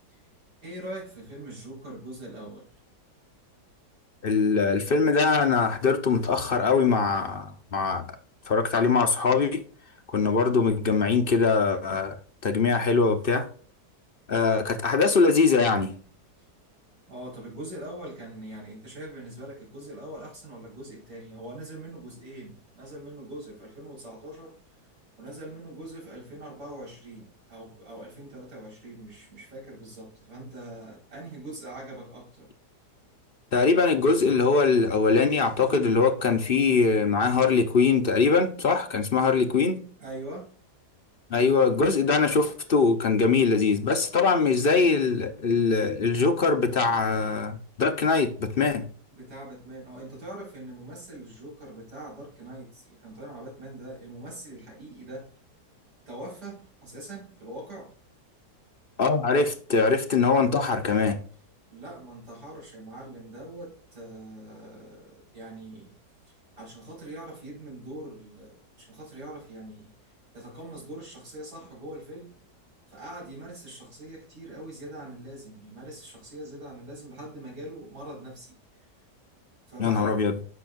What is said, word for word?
ايه رأيك في فيلم الجوكر الجزء الاول؟ ال- الفيلم ده انا حضرته متأخر قوي مع مع اتفرجت عليه مع صحابي. كنا برضو متجمعين كده، آه، تجميعة حلوة وبتاع. آه، كانت احداثه لذيذة يعني. اه، طب الجزء الاول كان يعني انت شايف بالنسبة لك الجزء الاول احسن ولا الجزء التاني؟ هو نزل منه جزئين، نزل منه جزء في ألفين وتسعتاشر ونزل منه جزء في ألفين وأربعة وعشرين او او ألفين وتلاتة وعشرين، مش مش فاكر بالظبط. فانت انهي جزء عجبك اكتر؟ تقريبا الجزء اللي هو الاولاني، اعتقد اللي هو كان فيه معاه هارلي كوين، تقريبا صح كان اسمها هارلي كوين. ايوه. ايوه، الجزء ده انا شفته كان جميل لذيذ، بس طبعا مش زي ال- ال- الجوكر بتاع دارك نايت باتمان. بتاع باتمان. اه، انت تعرف ان ممثل الجوكر بتاع دارك نايت اللي كان طالع مع باتمان ده، الممثل الحقيقي ده توفى اساسا في الواقع. اه، عرفت عرفت ان هو انتحر كمان. لا، ما انتحرش يا معلم دوت. آه، يعني علشان خاطر يعرف يدمن دور، عشان خاطر يعرف يعني يتقمص دور الشخصية صح جوه الفيلم. فقعد يمارس الشخصية كتير قوي زيادة عن اللازم، يمارس الشخصية زيادة عن اللازم لحد ما جاله مرض نفسي. يا نهار فبقى ابيض.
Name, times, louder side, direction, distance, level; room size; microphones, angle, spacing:
voice 1, 0.6-2.7 17.1-24.6 25.2-32.5 40.0-40.5 49.1-55.3 56.1-57.9 61.7-65.9 66.3-69.9 70.3-72.3 72.9-78.6 79.7-80.2, right 1 dB, 70° right, 5.5 m, -42 dB
voice 2, 4.2-8.0 8.5-9.6 10.1-12.1 12.4-13.5 14.3-15.9 33.5-39.8 41.3-48.8 59.0-61.2 79.8-80.3, left 4 dB, 45° left, 0.8 m, -22 dB
10.5 x 7.0 x 2.5 m
omnidirectional pair, 1.8 m